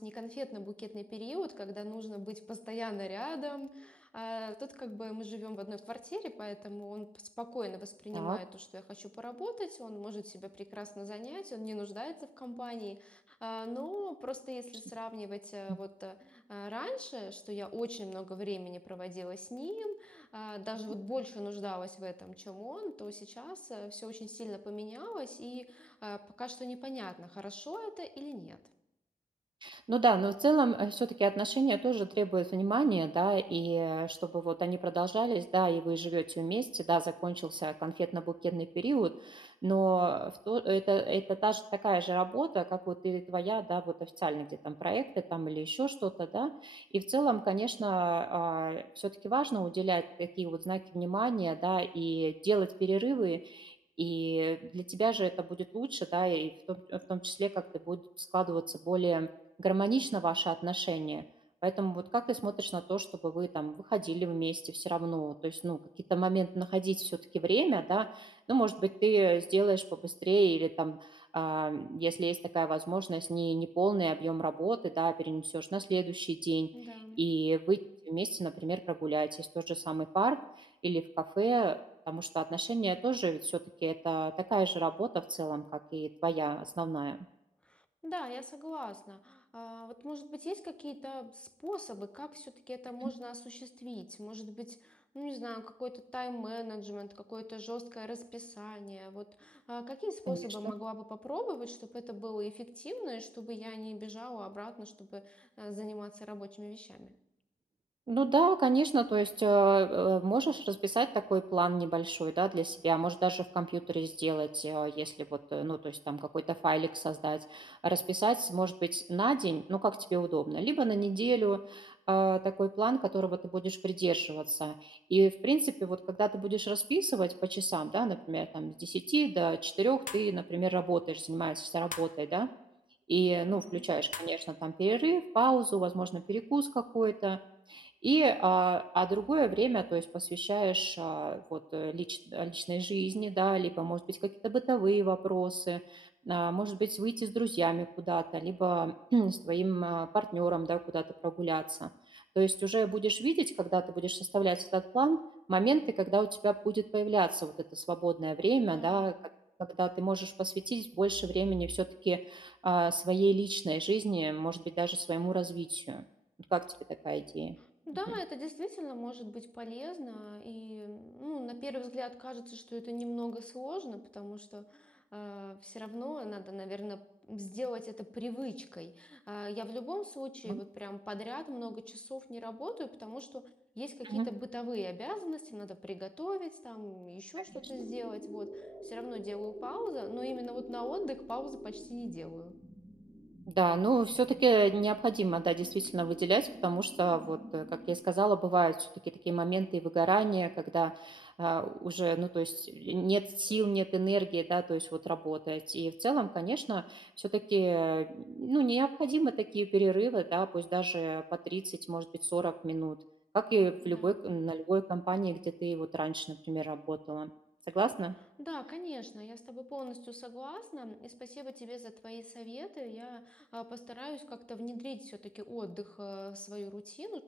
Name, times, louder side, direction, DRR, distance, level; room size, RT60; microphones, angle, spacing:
voice 1, 0.0-28.6 76.7-77.2 87.6-107.1 133.5-133.9 158.6-159.1 167.9-192.5 213.8-214.3 218.4-227.2, left 1 dB, 10° left, 9 dB, 1.0 m, -42 dB
voice 2, 29.6-45.1 45.3-55.5 55.7-57.5 57.9-59.3 59.6-61.2 61.6-65.8 66.1-77.8 78.1-81.8 82.1-87.2 100.3-100.4 108.1-132.5 133.1-137.4 137.7-155.2 155.5-159.1 159.8-166.0 166.5-166.6 167.0-167.6 180.5-180.6 184.1-184.3 193.5-198.9 199.3-213.0 213.3-217.3 217.7-218.1, right 4 dB, 35° right, 11 dB, 0.4 m, -31 dB
sound 1, 130.1-130.3 131.9-132.2 134.1-134.4, left 5 dB, 65° left, 0.8 m, -41 dB
sound 2, 187.5-197.9, equal, 10° right, 1.6 m, -48 dB
12.0 x 5.8 x 7.7 m, 0.88 s
cardioid pair, 45°, 15 cm